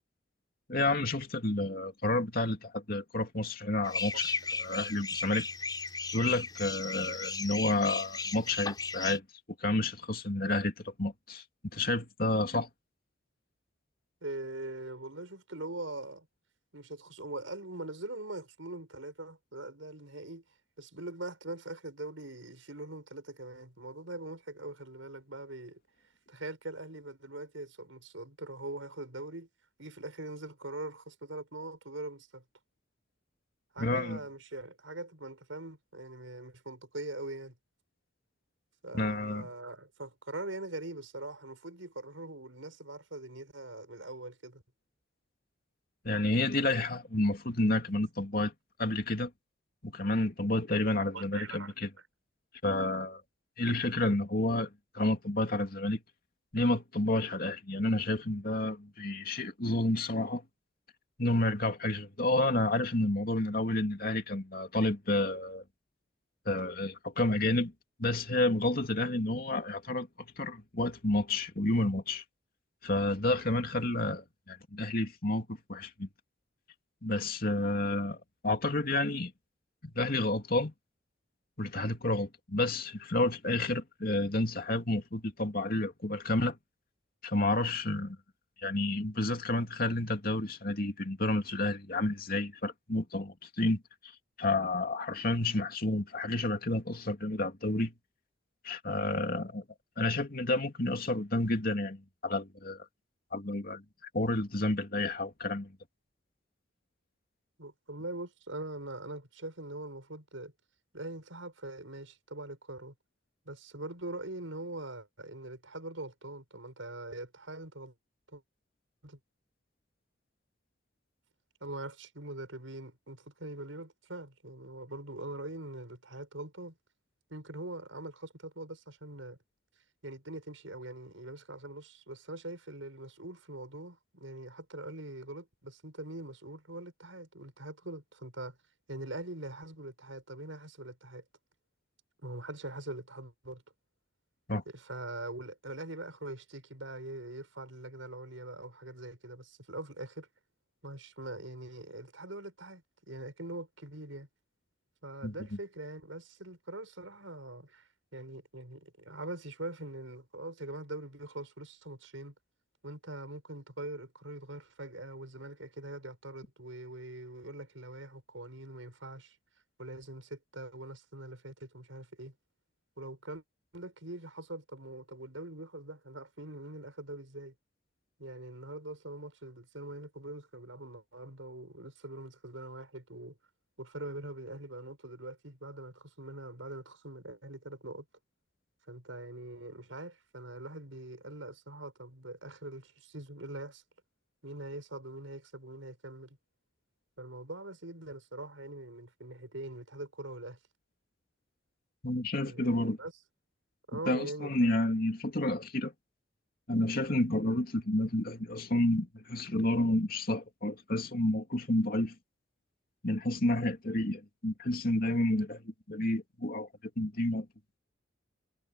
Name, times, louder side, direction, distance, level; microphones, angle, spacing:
voice 1, 0.7-4.3 4.6-5.5 6.1-9.2 9.6-11.4 11.7-12.7 33.8-34.2 38.9-39.5 46.0-48.5 48.8-49.3 49.8-51.9 52.6-53.2 53.6-56.0 56.5-60.4 61.2-65.6 66.5-67.7 68.0-72.2 72.8-76.1 77.0-78.2 78.4-79.3 79.9-80.7 81.6-86.6 87.2-88.2 88.6-94.1 94.4-97.9 98.6-99.6 100.0-102.9 103.3-103.8 104.1-105.7 144.5-144.6 155.2-155.3 202.0-203.0 204.1-205.9 206.7-212.1 213.0-216.7 217.0-217.5, left 2 dB, 50° left, 2.5 m, -30 dB
sound 1, 3.8-9.2, left 4 dB, 20° left, 5.7 m, -35 dB
voice 2, 4.1-4.5 14.2-16.3 16.7-20.4 20.8-25.8 26.3-29.5 29.8-32.4 33.7-37.5 38.8-44.6 51.1-51.7 64.7-64.8 77.9-78.0 107.6-110.5 110.9-112.9 113.5-117.9 118.3-118.4 119.0-119.2 121.6-126.8 127.3-129.4 130.0-138.6 138.9-141.2 142.2-143.6 144.7-150.3 150.8-154.3 155.0-162.3 162.8-169.4 169.8-172.3 173.0-173.4 173.7-177.5 178.2-183.4 183.8-188.1 188.9-193.8 194.4-196.4 197.2-200.6 202.4-203.1 203.9-204.7, right 2 dB, 85° right, 7.1 m, -42 dB
head